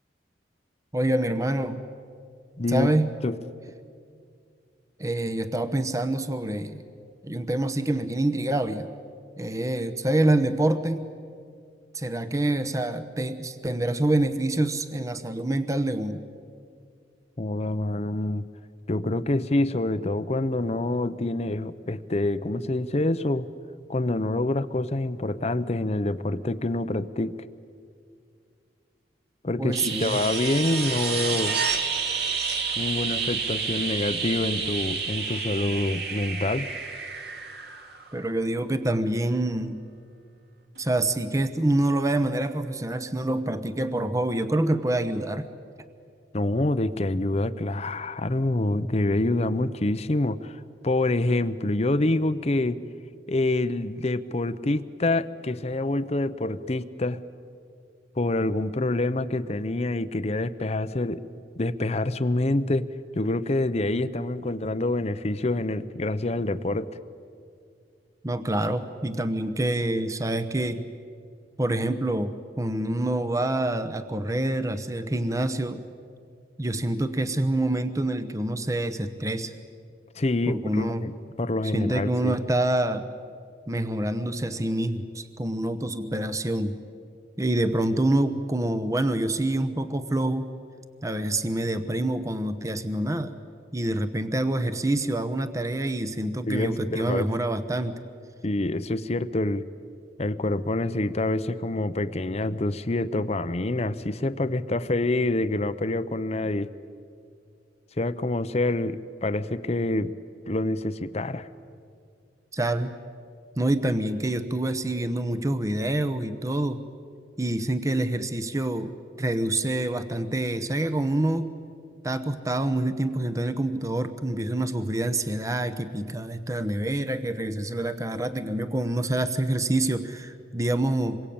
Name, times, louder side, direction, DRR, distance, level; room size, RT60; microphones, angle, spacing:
voice 1, 0.9-1.8 2.7-3.1 5.0-6.8 7.2-8.9 9.4-11.1 11.9-16.2 29.6-30.2 38.1-39.8 40.8-45.5 68.2-70.8 71.6-75.8 76.6-79.5 80.5-81.1 81.7-83.1 83.7-86.8 87.4-90.5 91.0-93.4 93.7-98.0 112.5-112.9 113.6-116.8 117.4-121.5 122.0-131.2, right 1 dB, 15° right, 10 dB, 0.9 m, -26 dB
voice 2, 2.6-2.9 3.2-3.4 17.4-18.4 18.9-23.5 23.9-27.5 29.4-31.6 32.8-36.7 46.3-52.8 53.3-57.2 58.2-61.2 61.6-62.8 63.1-66.9 80.2-82.4 96.2-97.3 98.4-99.6 100.2-106.7 108.0-110.1 110.5-111.5, left 2 dB, 35° left, 12 dB, 0.7 m, -26 dB
sound 1, 29.7-38.4 40.8-40.9, right 5 dB, 60° right, 2.5 m, -29 dB
27.0 x 23.0 x 8.7 m, 2.3 s
head